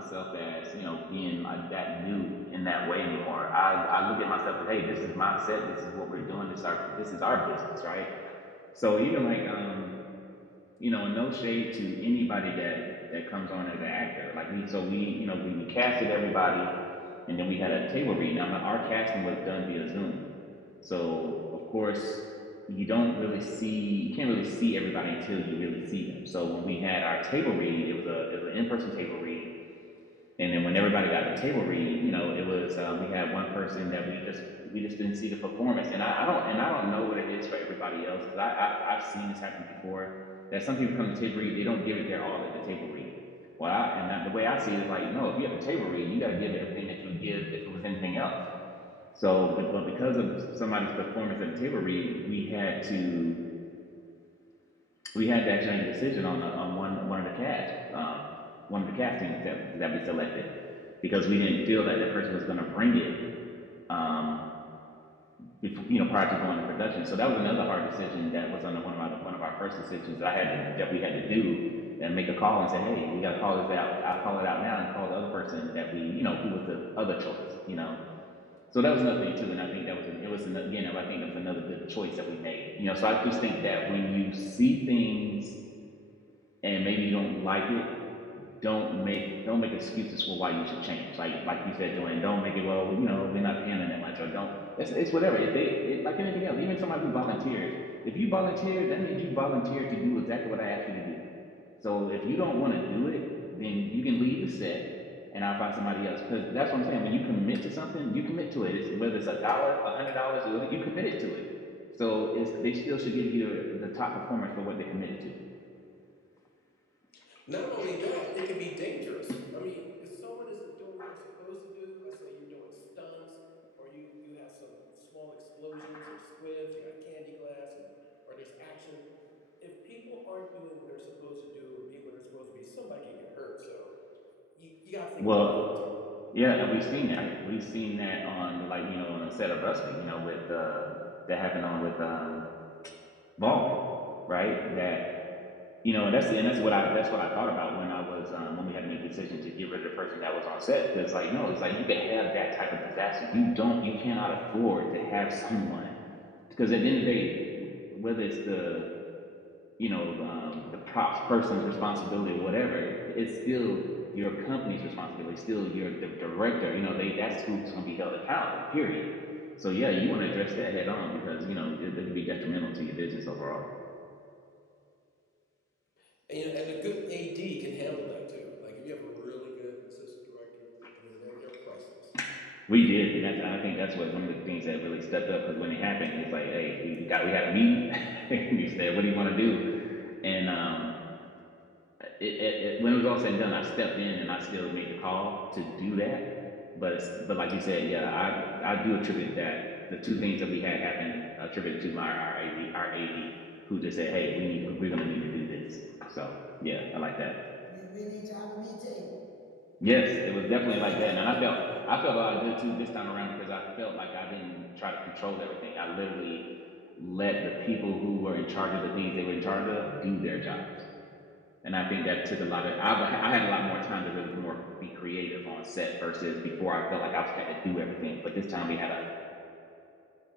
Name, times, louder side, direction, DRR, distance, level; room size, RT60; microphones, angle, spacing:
voice 1, 0.0-8.3 8.8-9.9 10.8-16.7 17.3-20.3 20.8-22.2 22.7-29.5 30.4-39.5 39.8-40.1 40.5-43.1 43.6-48.4 49.2-53.4 55.1-58.3 58.7-60.5 61.0-63.1 63.9-64.5 65.4-71.6 72.0-78.0 78.7-85.5 86.6-87.9 88.6-94.5 94.8-97.7 98.0-101.2 101.8-103.2 103.5-104.8 105.3-111.4 112.0-115.3 121.0-121.1 126.0-126.1 135.2-135.5 136.3-141.0 141.3-142.4 143.4-143.8 144.3-145.0 145.8-155.9 156.6-158.9 159.8-169.1 169.6-173.7 180.8-180.9 182.1-182.3 182.7-190.9 192.0-196.2 196.8-199.6 199.9-203.3 203.7-207.3 209.8-216.4 217.0-220.7 221.6-229.1, left 1 dB, 15° left, 0 dB, 0.4 m, -30 dB
voice 2, 117.1-123.4 123.8-127.9 128.3-129.0 129.6-133.9 134.6-135.4 176.0-182.1, left 1 dB, 50° left, 1 dB, 1.0 m, -41 dB
voice 3, 207.7-209.1 210.7-211.4 211.7-211.8, left 1 dB, 65° left, -1 dB, 1.3 m, -40 dB
9.7 x 4.8 x 3.7 m, 2.7 s
head